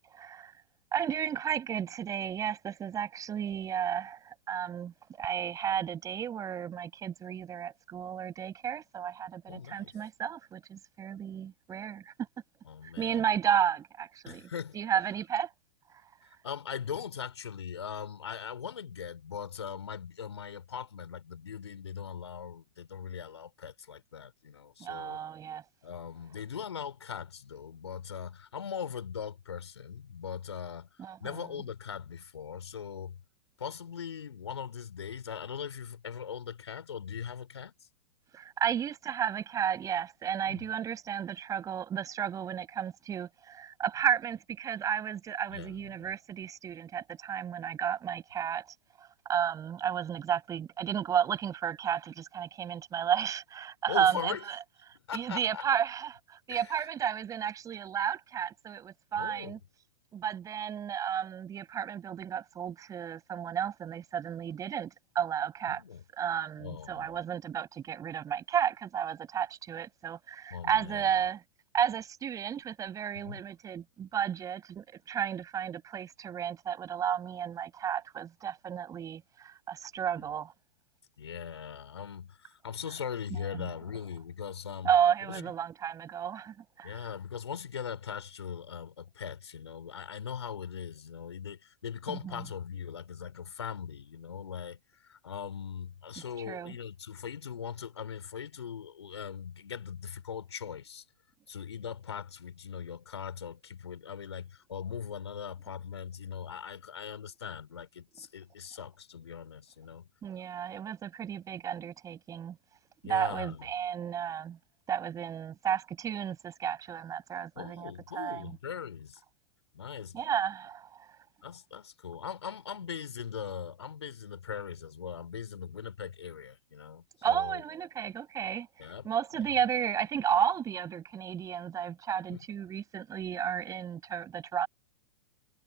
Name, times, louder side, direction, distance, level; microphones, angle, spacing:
voice 1, 0.2-0.5 0.9-12.1 12.8-15.5 15.9-16.0 24.8-25.6 31.0-31.4 38.3-48.6 49.0-54.6 55.1-59.6 60.1-65.8 66.2-71.4 71.7-80.5 83.5-83.7 84.8-87.0 92.1-92.4 96.5-96.7 110.2-112.6 113.0-114.6 114.9-118.6 120.1-121.1 127.2-134.7, right 9 dB, 25° right, 6.4 m, -33 dB
voice 2, 9.5-10.0 12.6-13.2 14.3-14.8 16.4-25.2 25.8-33.2 33.6-37.7 40.5-40.7 45.5-46.1 53.9-54.4 55.1-55.7 56.5-56.9 59.1-59.6 65.7-66.0 66.6-67.1 70.5-71.1 73.3-73.4 81.2-84.9 85.3-85.5 86.8-101.0 101.5-110.1 113.0-113.7 117.6-119.2 119.7-120.1 121.4-127.6 128.8-129.1 129.3-129.5 132.3-132.5, left 7 dB, 70° left, 4.7 m, -40 dB
figure-of-eight pair, 100°, 14 cm